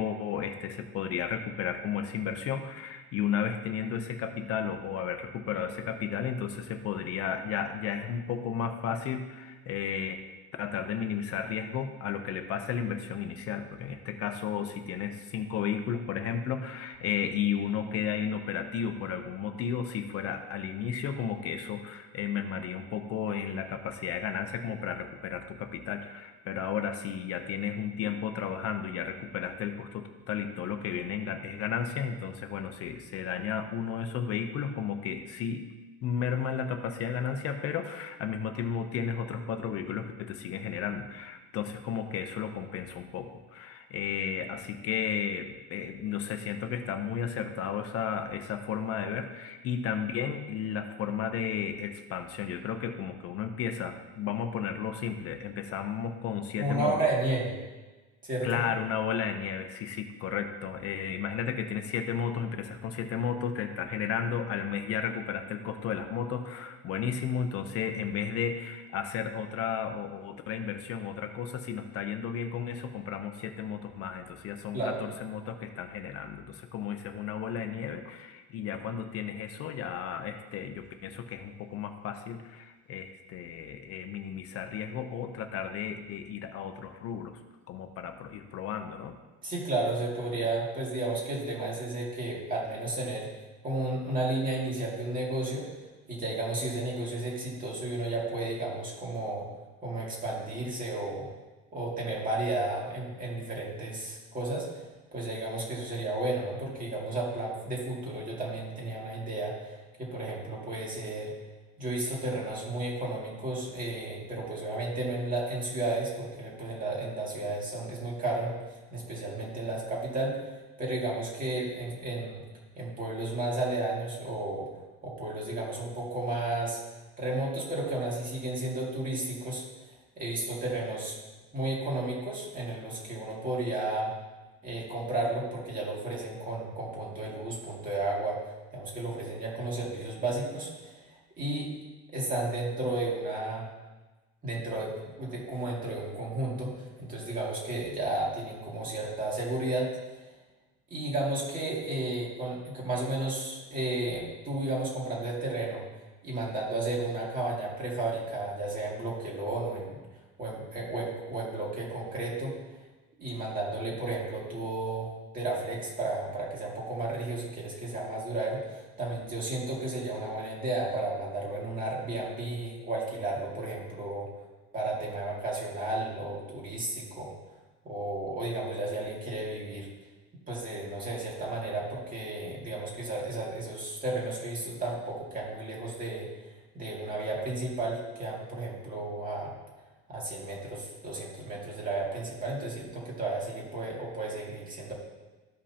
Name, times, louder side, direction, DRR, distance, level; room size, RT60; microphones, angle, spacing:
voice 1, 0.0-10.2 10.6-35.6 36.0-57.0 58.4-87.4 87.7-89.1, left 8 dB, 40° left, 7 dB, 0.6 m, -33 dB
voice 2, 56.6-57.5 58.2-58.6 74.7-75.0 89.4-93.3 93.6-95.7 96.1-99.5 99.8-101.3 101.7-104.9 105.1-111.3 111.8-118.5 118.9-120.4 120.8-122.4 122.8-124.7 125.0-126.8 127.2-129.6 130.2-131.2 131.5-134.1 134.6-138.4 138.7-141.0 141.4-141.7 142.1-143.6 144.4-149.9 150.9-155.8 156.2-160.0 160.4-162.6 163.2-174.3 174.7-177.3 177.8-179.9 180.5-186.3 186.7-189.5 190.1-194.9, right 2 dB, 25° right, -3 dB, 2.1 m, -33 dB
14.0 x 5.3 x 2.8 m, 1.2 s
cardioid pair, 175°, 35 cm